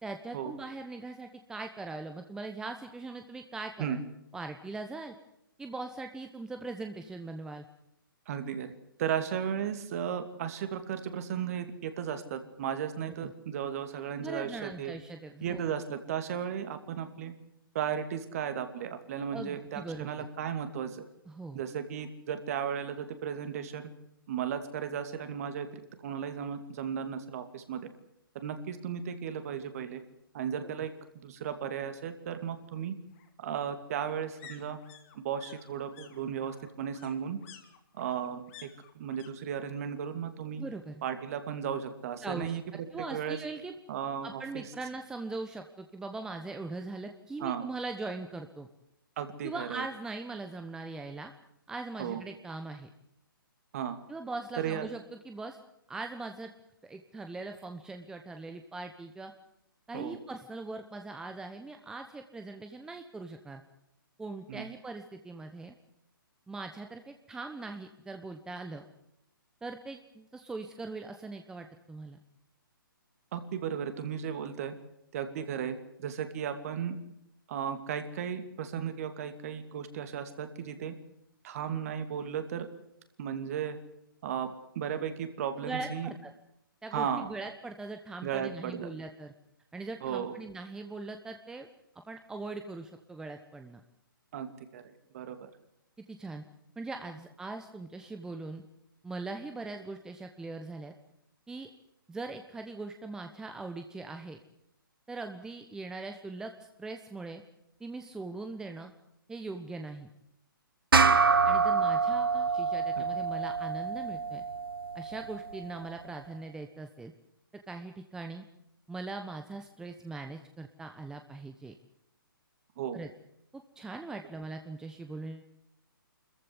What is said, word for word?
त्याच्यातून हो. बाहेर निघायसाठी काय करायला मग तुम्हाला ह्या सिच्युएशनमध्ये तुम्ही काय कराल? हं. पार्टीला जाल की बॉससाठी तुमचं प्रेझेंटेशन बनवाल? अगदी खरं आहे. तर अशा वेळेस अ, अशा प्रकारचे प्रसंग ये येतच असतात. माझ्याच नाही तर जवळ-जवळ सगळ्यांच्याच बऱ्याच आयुष्यात हे जणांच्या आयुष्यात येतात. हो. येतच असतात. तर अशा वेळी आपण आपली प्रायोरिटीज काय आहेत आपले, आपल्याला म्हणजे त्या अगदी क्षणाला बरोबर. काय महत्त्वाचं आहे? हो. जसं की जर त्यावेळेला जर ते प्रेझेंटेशन मलाच करायचं असेल आणि माझ्या व्यतिरिक्त कोणालाही जम जमणार नसेल ऑफिसमध्ये, तर नक्कीच तुम्ही ते केलं पाहिजे पहिले आणि जर त्याला एक दुसरा पर्याय असेल, तर मग तुम्ही अ, त्यावेळेस समजा बॉसशी थोडं बोलून व्यवस्थितपणे सांगून अ, एक म्हणजे दुसरी अरेंजमेंट करून मग तुम्ही बरोबर. पार्टीला पण जाऊ शकता. असं जाऊ नाहीये की शकतात किंवा प्रत्येक असंही वेळेस होईल की अ, आपण ऑफिस मित्रांना समजावू शकतो की बाबा माझं एवढं झालं की मी हां. तुम्हाला जॉइन करतो अगदी किंवा खरं आज आहे. नाही मला जमणार यायला, आज हो. माझ्याकडे काम आहे. हां. किंवा बॉसला तर या सांगू शकतो की बॉस आज माझं एक ठरलेलं फंक्शन किंवा ठरलेली पार्टी किंवा काहीही हो. पर्सनल वर्क माझं आज आहे. मी आज हे प्रेझेंटेशन नाही करू शकणार. कोणत्याही हं. परिस्थितीमध्ये माझ्यातर्फे ठाम नाही जर बोलता आलं, तर ते सोयीस्कर होईल असं नाही का वाटत तुम्हाला? अगदी बरोबर आहे. तुम्ही जे बोलताय ते अगदी खरं आहे. जसं की आपण अ, काही-काही प्रसंग किंवा काही-काही गोष्टी अशा असतात की जिथे ठाम नाही बोललं तर म्हणजे अ, बऱ्यापैकी गळ्यात प्रॉब्लेम्सही पडतात. त्या गोष्टी हां. गळ्यात पडतात जर ठामपणे गळ्यात नाही पडतात. बोलल्या तर आणि जर ठामपणे हो. नाही बोललं तर ते आपण अव्हॉइड करू शकतो गळ्यात पडणं. अगदी खरं आहे. बरोबर. किती छान! म्हणजे आज आज तुमच्याशी बोलून मलाही बऱ्याच गोष्टी अशा क्लिअर झाल्यात, की जर एखादी गोष्ट माझ्या आवडीची आहे, तर अगदी येणाऱ्या क्षुल्लक स्ट्रेसमुळे ती मी सोडून देणं हे योग्य नाही. आणि जर माझ्या त्याच्यामध्ये मला आनंद मिळतोय, अशा गोष्टींना मला प्राधान्य द्यायचं असेल, तर काही ठिकाणी मला माझा स्ट्रेस मॅनेज करता आला पाहिजे. हो. खरंच खूप छान वाटलं मला तुमच्याशी बोलून.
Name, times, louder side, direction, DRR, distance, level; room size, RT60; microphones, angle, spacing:
voice 1, 0.0-4.0 4.3-5.1 5.6-7.6 13.2-13.3 14.2-15.6 19.3-20.2 21.3-21.6 40.6-40.9 42.2-42.6 42.9-43.7 44.2-48.7 49.4-51.3 51.7-52.9 54.1-55.6 55.9-56.5 56.8-59.3 59.9-63.6 64.2-65.7 66.5-68.8 69.6-72.2 85.6-86.3 86.8-89.3 89.7-91.7 92.1-93.8 96.1-96.4 96.8-98.6 99.0-100.9 101.5-101.7 102.1-104.4 105.1-106.5 106.8-107.4 107.8-108.9 109.3-110.1 111.4-114.4 114.9-117.1 117.7-118.4 118.9-121.7 122.9-123.1 123.5-125.4, right 3 dB, 5° right, 6 dB, 1.1 m, -41 dB
voice 2, 8.3-8.7 9.0-14.9 15.4-17.3 17.7-21.0 21.5-23.8 24.3-25.7 26.0-27.8 28.4-30.0 30.3-30.9 31.2-32.9 33.4-34.8 35.1-37.4 38.0-38.7 38.9-40.6 41.0-42.6 43.1-43.4 43.9-44.7 47.4-47.7 49.2-49.9 52.0-52.2 53.7-54.0 54.6-54.9 59.9-60.2 64.5-64.6 73.3-74.8 75.1-77.0 77.5-80.9 81.4-82.7 83.2-83.8 84.2-86.1 86.9-87.3 88.2-88.9 90.0-90.3 94.3-94.8 95.1-95.5 111.0-111.2 113.0-113.1 122.8-123.0, right 8 dB, 40° right, 9 dB, 2.6 m, -35 dB
sound 1, 28.4-28.5 28.9-29.0 29.2-30.2 31.5-39.3 39.6-40.1 40.4-41.5 41.8-41.9, left 8 dB, 35° left, 2.5 m, -56 dB
sound 2, 110.9-115.7, right 5 dB, 75° right, 1.0 m, -27 dB
25.5 x 14.5 x 9.7 m, 0.78 s
figure-of-eight pair, 135°, 12 cm